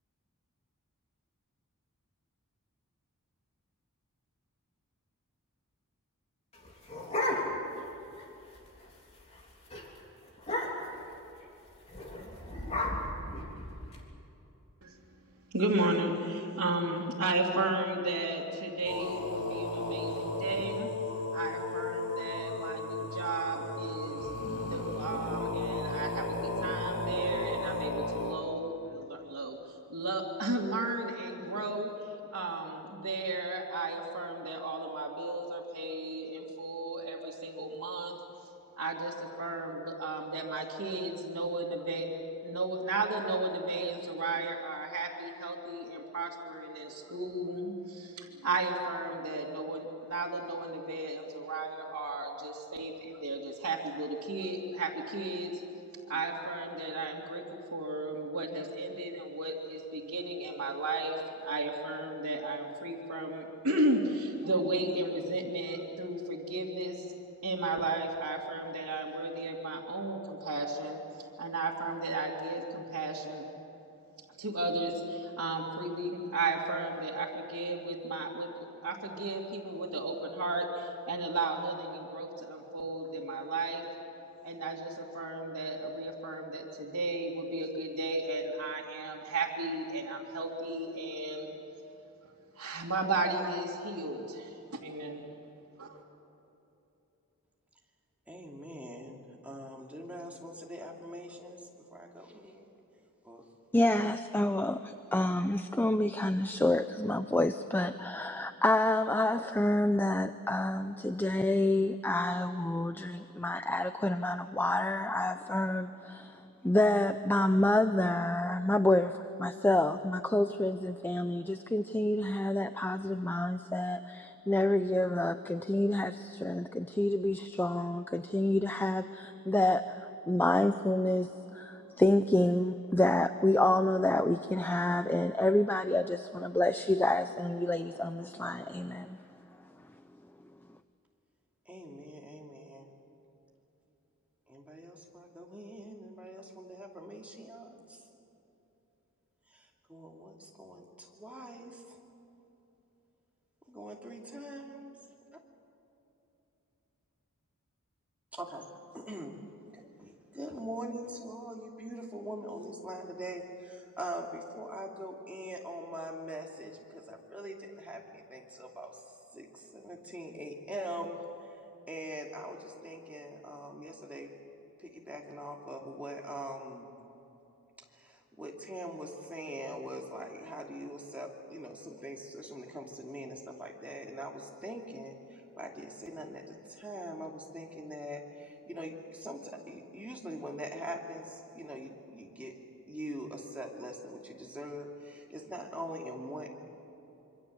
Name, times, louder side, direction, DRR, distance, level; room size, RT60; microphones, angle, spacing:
sound 1, 6.5-7.8 8.2-8.3 8.5-8.9 9.2-9.4 9.7-9.8 10.4-11.0 11.9-14.0, left 1 dB, 30° left, 3.6 m, -34 dB
voice 1, 15.5-20.9 21.3-24.3 24.7-29.6 29.9-31.9 32.3-38.2 38.8-42.1 42.4-55.5 56.1-67.0 67.4-71.0 71.4-73.5 74.4-78.5 78.8-83.8 84.4-91.6 92.6-95.3 95.8-96.0, right 2 dB, 90° right, -6 dB, 2.7 m, -34 dB
sound 2, 18.8-28.3, left 2 dB, 75° left, 4.0 m, -35 dB
voice 2, 98.3-102.7 103.2-103.4 141.7-142.9 144.5-148.0 149.5-152.0 153.7-154.9 158.4-158.7 159.1-159.3 159.7-171.5 171.9-174.3 174.8-176.9 177.9-192.5 192.9-196.5, equal, 5° right, -1 dB, 2.7 m, -43 dB
voice 3, 103.7-139.2, left 1 dB, 10° left, 10 dB, 0.5 m, -28 dB
26.5 x 25.0 x 7.9 m, 3.0 s
head